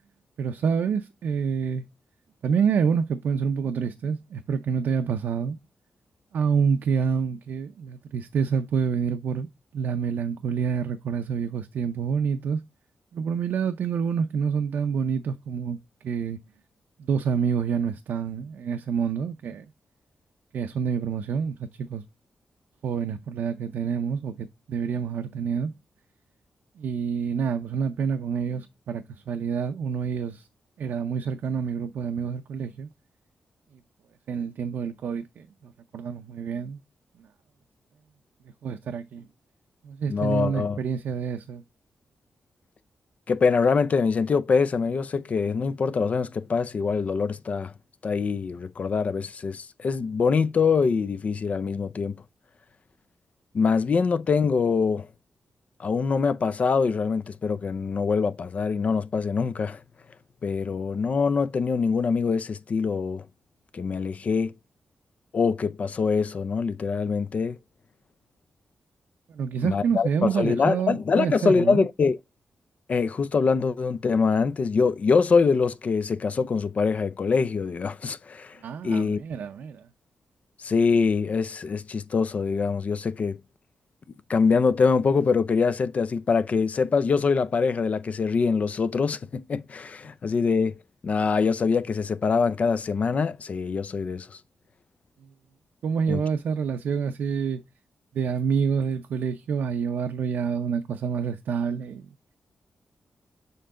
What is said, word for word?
Pero sabes, Eh, también hay algunos que pueden ser un poco tristes. Espero que no te haya pasado. Aunque, aunque la tristeza puede venir por la melancolía de recordar esos viejos tiempos bonitos. Pero por mi lado tengo algunos que no son tan bonitos como que dos amigos ya no están en ese mundo, que, que son de mi promoción, o sea, chicos jóvenes por la edad que tenemos o que deberíamos haber tenido. Y nada, pues una pena con ellos. Para casualidad, uno de ellos era muy cercano a mi grupo de amigos del colegio. Y pues en el tiempo del COVID, que nos recordamos muy bien, nada, dejó de estar aquí. No sé si has tenido No, una no. experiencia de eso. Qué pena, realmente mi sentido pésame. Yo sé que no importa los años que pase, igual el dolor está, está ahí. Recordar a veces es, es bonito y difícil al mismo tiempo. Más bien no tengo, aún no me ha pasado y realmente espero que no vuelva a pasar y no nos pase nunca. Pero no, no he tenido ningún amigo de ese estilo que me alejé o que pasó eso, ¿no? Literalmente. Bueno, quizás Da que nos la hayamos casualidad, da, alejado, da la puede ser, casualidad ¿no? de que, eh, justo hablando de un tema antes, yo, yo soy de los que se casó con su pareja de colegio, digamos. Ah, Y mira, mira. sí, es, es chistoso, digamos. Yo sé que cambiando tema un poco, pero quería hacerte así para que sepas, yo soy la pareja de la que se ríen los otros. Así de, nada, yo sabía que se separaban cada semana. Sí, yo soy de esos. ¿Cómo has llevado esa relación así de amigos del colegio a llevarlo ya a una cosa más estable?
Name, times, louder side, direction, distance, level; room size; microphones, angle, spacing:
voice 1, 0.4-1.8 2.4-5.6 6.3-9.5 9.7-12.6 13.1-15.8 16.0-16.4 17.0-19.6 20.5-22.0 22.8-25.7 26.8-30.5 30.8-32.9 34.3-36.8 38.6-39.3 39.8-41.6 69.3-71.9 78.6-79.9 95.8-97.6 98.1-102.1, right 6 dB, 85° right, 0.6 m, -27 dB
voice 2, 40.1-40.8 43.3-47.7 48.0-52.2 53.5-55.1 55.8-59.8 60.4-63.2 63.7-64.5 65.3-67.6 69.6-72.2 72.9-78.6 78.8-79.2 80.6-83.4 84.3-90.8 91.0-94.4 96.1-96.2, left 5 dB, 45° left, 0.4 m, -24 dB
6.9 x 3.8 x 3.7 m
wide cardioid pair, 120°, 3 cm